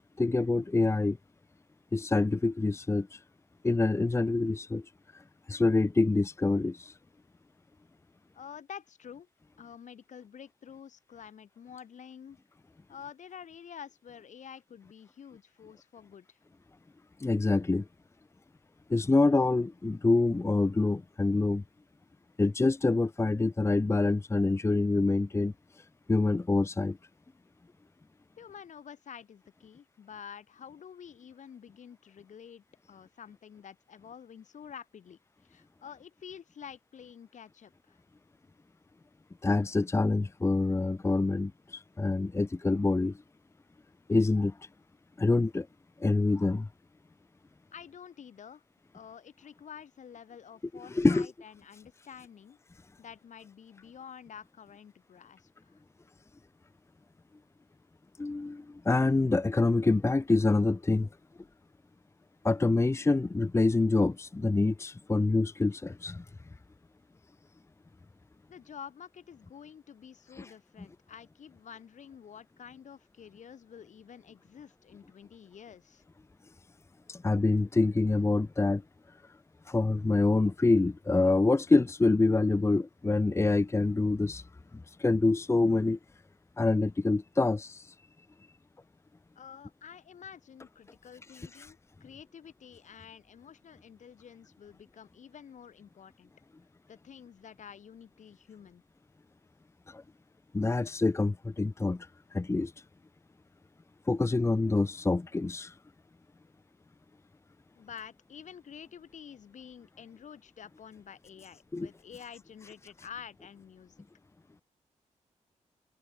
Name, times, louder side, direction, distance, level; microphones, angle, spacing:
voice 1, 0.2-1.2 1.9-3.2 3.6-4.8 5.1-5.2 5.5-6.9 17.2-17.8 18.9-21.6 22.4-25.5 26.1-27.0 39.4-43.2 44.1-44.5 45.2-45.7 46.0-46.7 50.9-51.3 58.2-61.1 62.4-66.2 70.4-70.5 77.1-78.8 79.7-84.4 84.7-86.0 86.6-87.9 99.9-100.0 100.5-102.1 102.3-102.7 104.1-105.7 111.7-111.9, left 3 dB, 20° left, 0.8 m, -26 dB
voice 2, 8.3-9.3 9.6-12.4 12.9-16.4 28.4-38.0 47.7-48.6 48.9-52.6 53.0-55.7 68.5-76.0 89.3-96.3 96.9-98.8 107.8-114.1, left 8 dB, 70° left, 3.3 m, -49 dB
cardioid pair, 70°, 13 cm